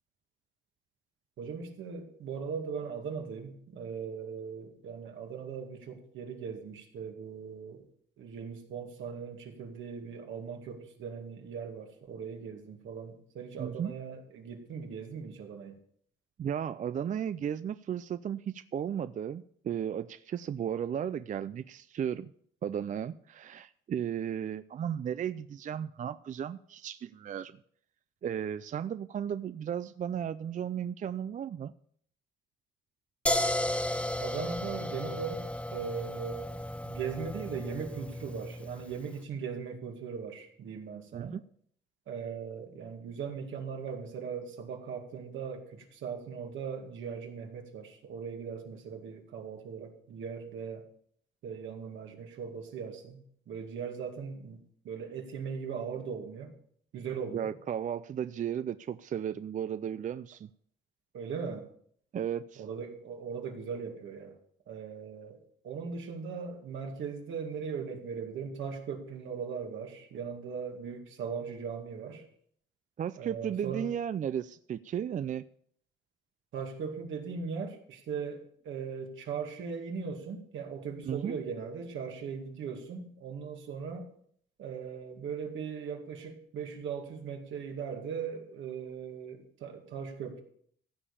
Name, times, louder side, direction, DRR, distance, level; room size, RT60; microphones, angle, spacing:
voice 1, 1.4-7.8 8.2-15.8 34.2-35.5 35.7-36.5 36.8-41.3 42.1-50.8 51.4-53.2 53.5-54.6 54.8-56.5 56.9-57.5 61.1-61.7 62.6-64.4 64.7-72.2 73.2-73.9 76.5-84.1 84.6-90.4, right 6 dB, 75° right, 3 dB, 2.1 m, -39 dB
voice 2, 13.6-13.9 16.4-22.3 22.6-27.6 28.2-31.7 41.1-41.4 57.3-60.5 62.1-62.6 73.0-75.5 81.1-81.4, right 9 dB, 40° right, 14 dB, 0.4 m, -35 dB
sound 1, 33.3-39.1, left 1 dB, 5° left, 0.9 m, -34 dB
15.0 x 5.0 x 7.1 m, 0.63 s
cardioid pair, 90°, 20 cm